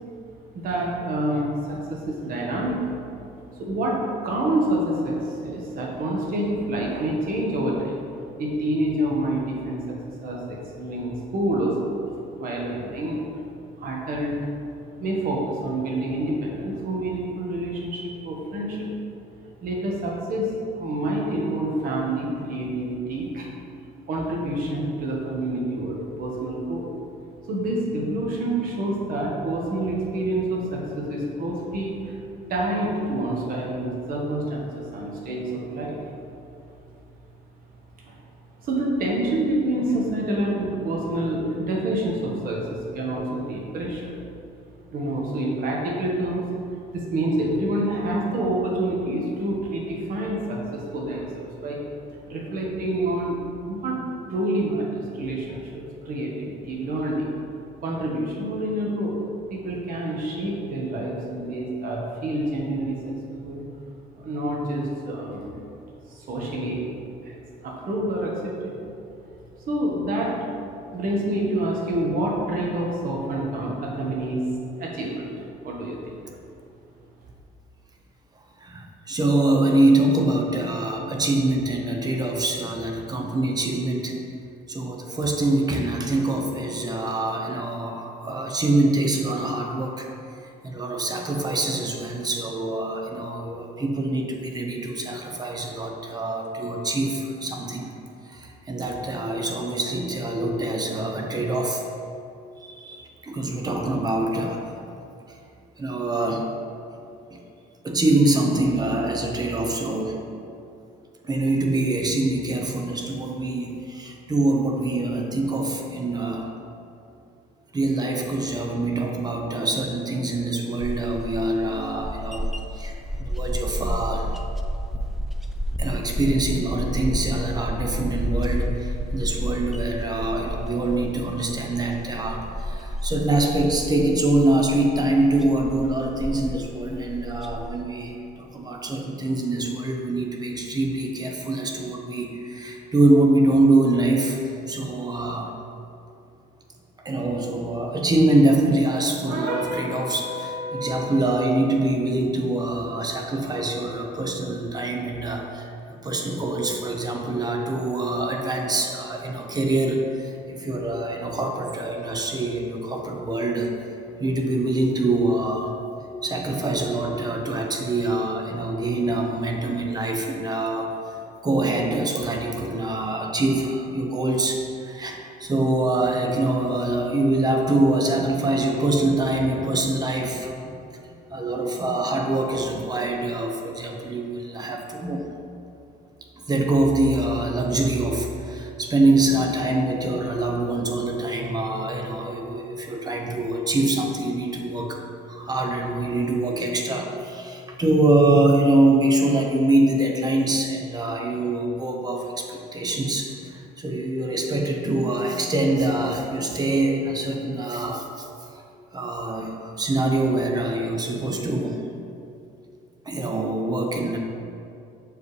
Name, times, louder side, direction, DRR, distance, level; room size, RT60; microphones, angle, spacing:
voice 1, 0.5-2.8 3.5-8.0 8.4-12.0 12.4-13.2 13.8-14.4 15.0-18.9 19.6-23.5 24.1-26.9 27.5-32.2 32.5-36.0 38.0-38.2 38.6-44.2 44.9-46.6 46.9-51.8 52.1-54.0 54.3-57.3 57.8-59.2 59.5-63.1 63.4-63.6 64.1-65.6 66.1-66.9 67.2-68.8 69.7-70.3 70.9-74.4 74.8-76.2, right 1 dB, 55° right, -2 dB, 1.3 m, -27 dB
voice 2, 78.6-84.2 84.7-90.1 90.6-97.9 98.3-101.8 102.6-104.7 105.8-106.5 107.3-107.4 107.8-110.2 111.2-116.5 117.7-122.5 122.7-123.0 123.3-124.3 125.8-144.4 144.7-145.5 147.0-163.7 164.2-165.7 166.2-170.9 171.4-180.5 181.3-185.3 186.5-208.3 208.9-211.9 213.1-214.2, right 2 dB, 25° right, 2 dB, 0.8 m, -24 dB
sound 1, 120.8-137.8, equal, ahead, 0.3 m, -30 dB
sound 2, 149.3-151.5, left 1 dB, 75° right, 1.2 m, -31 dB
6.6 x 4.9 x 3.2 m, 2.6 s
cardioid pair, 110°, 17 cm